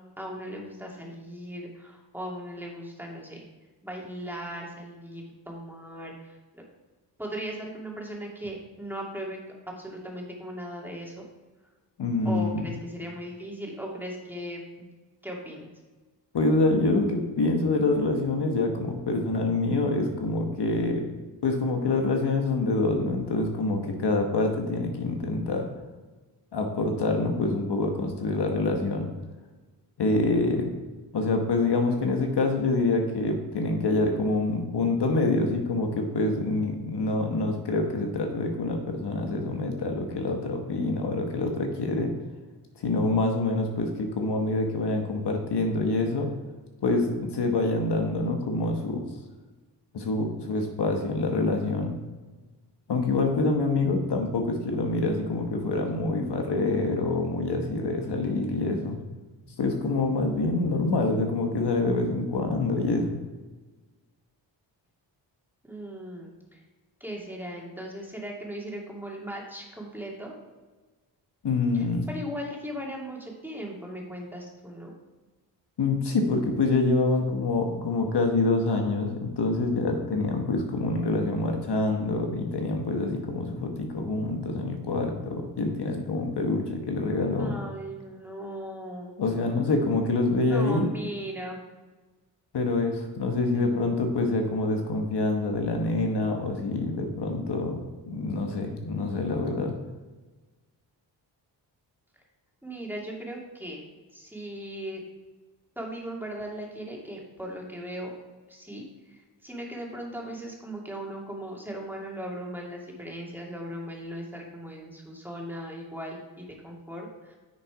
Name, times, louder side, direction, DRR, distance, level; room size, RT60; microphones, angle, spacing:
voice 1, 0.2-3.4 3.8-6.6 7.2-11.2 12.2-14.9 15.2-15.7 59.4-59.5 65.6-66.6 67.0-70.4 71.7-74.9 87.4-89.2 90.3-91.6 93.5-93.7 94.2-94.4 102.6-103.8 104.1-105.0 105.8-108.1 108.5-117.4, equal, 5° right, -2 dB, 2.4 m, -38 dB
voice 2, 12.0-12.6 16.3-21.1 21.4-25.7 26.5-29.1 30.0-30.7 31.1-42.1 42.8-46.3 46.8-49.0 49.9-52.0 52.9-59.0 59.6-63.2 71.4-72.1 75.8-87.5 89.2-90.9 92.5-99.7, left 2 dB, 60° left, 3 dB, 1.3 m, -26 dB
9.9 x 4.1 x 4.8 m, 1.2 s
cardioid pair, 60°, 45 cm